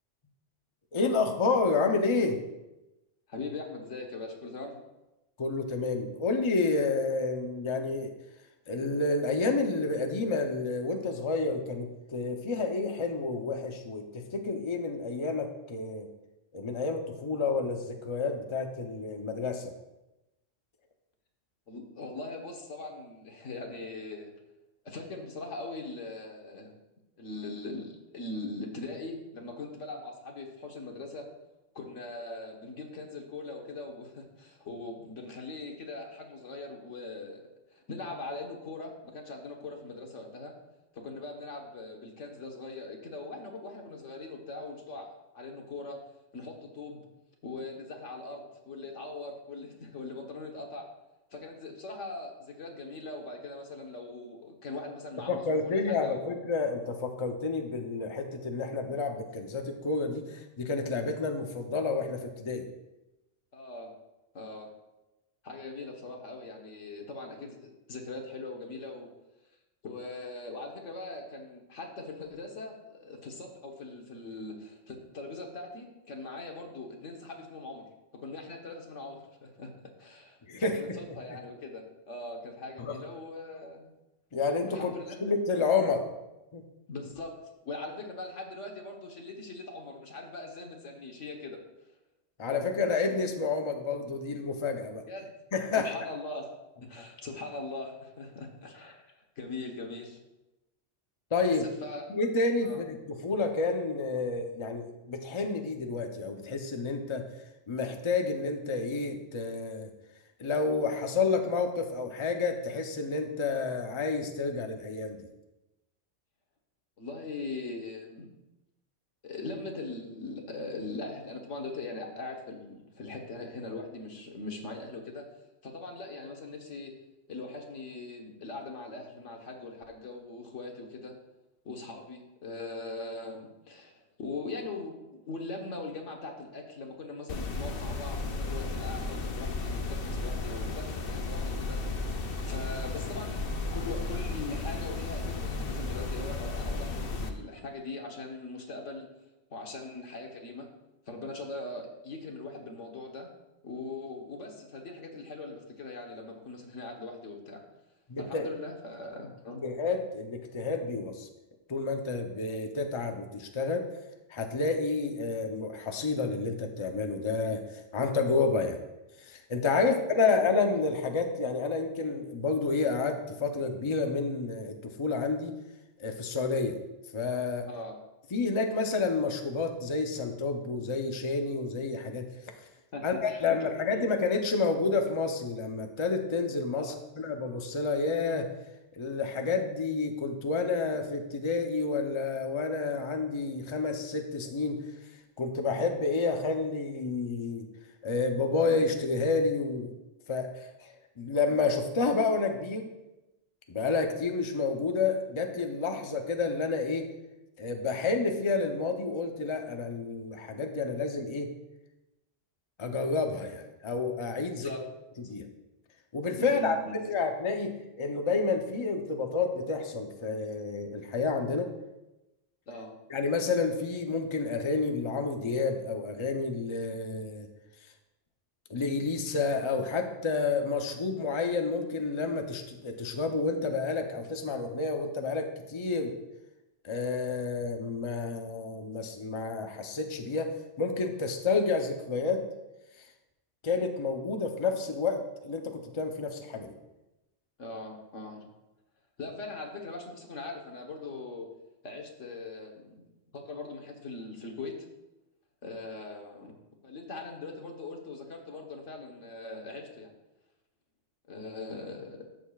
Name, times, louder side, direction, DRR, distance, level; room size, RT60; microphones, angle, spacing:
voice 1, 0.9-2.4 5.4-8.1 8.7-16.1 16.5-19.7 55.3-62.7 80.5-81.2 82.8-83.0 84.3-84.9 85.2-86.0 86.5-86.6 92.4-95.0 95.5-95.9 101.3-101.6 102.1-107.2 107.7-109.9 110.4-115.3 158.1-158.5 159.6-161.3 161.7-163.9 164.3-168.8 169.2-175.5 176.0-176.8 177.1-177.7 178.3-182.3 183.0-188.5 188.9-194.8 195.4-197.7 198.0-199.9 200.3-202.9 203.7-207.1 207.6-211.5 212.8-214.7 215.2-215.5 216.1-221.7 223.1-227.5 228.7-236.1 236.8-242.4 243.6-246.8, left 4 dB, 30° left, 5 dB, 0.6 m, -30 dB
voice 2, 3.3-4.8 21.7-24.3 24.8-26.7 27.2-31.3 31.7-40.5 40.9-46.0 46.3-47.0 47.4-50.9 51.3-56.3 63.5-63.9 64.3-64.7 65.4-69.1 69.8-77.8 78.1-79.7 80.0-83.9 84.7-85.2 86.9-87.3 87.6-91.6 95.1-95.3 95.7-96.5 96.8-100.2 101.4-102.1 102.6-102.8 117.0-118.3 119.2-125.3 125.6-126.9 127.3-131.2 131.6-141.8 142.4-149.1 149.5-150.7 151.1-153.3 153.6-157.6 158.2-159.6 169.7-170.3 177.6-178.0 182.9-184.0 186.7-187.0 214.5-214.8 215.2-215.3 216.4-217.1 222.7-223.0 247.6-248.4 249.2-251.5 251.8-253.0 253.3-254.9 255.6-256.6 256.8-260.1 261.3-262.3, left 3 dB, 80° left, 2 dB, 1.5 m, -41 dB
sound 1, 137.3-147.3, left 3 dB, 55° left, 0.9 m, -34 dB
13.0 x 6.6 x 2.4 m, 0.98 s
omnidirectional pair, 1.2 m